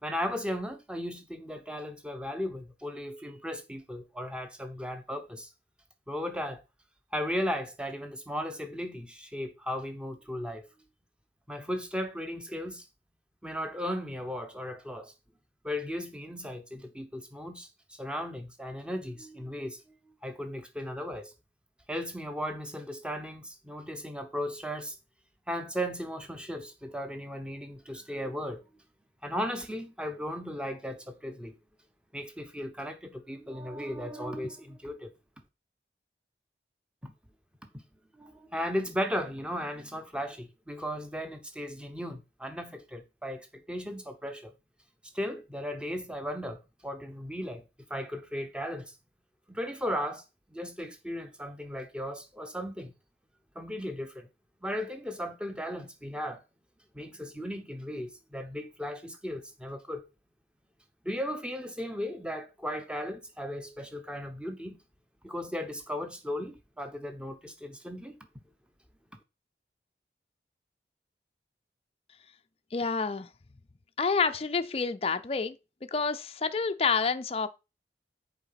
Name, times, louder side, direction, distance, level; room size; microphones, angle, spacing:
voice 1, 0.0-5.5 6.1-6.6 7.1-10.7 11.5-12.9 13.4-15.1 15.6-19.8 20.2-21.3 21.9-25.0 25.5-28.6 29.2-31.5 32.1-35.1 37.0-37.1 37.7-37.8 38.1-44.5 45.1-47.6 47.9-48.9 49.5-50.2 50.5-52.9 53.5-54.3 54.6-56.4 56.9-60.0 61.0-64.8 65.2-68.2, equal, 5° right, 1.0 m, -36 dB
voice 2, 72.7-73.3 74.0-75.6 75.9-77.5, left 5 dB, 30° left, 0.5 m, -28 dB
7.0 x 4.8 x 5.8 m
head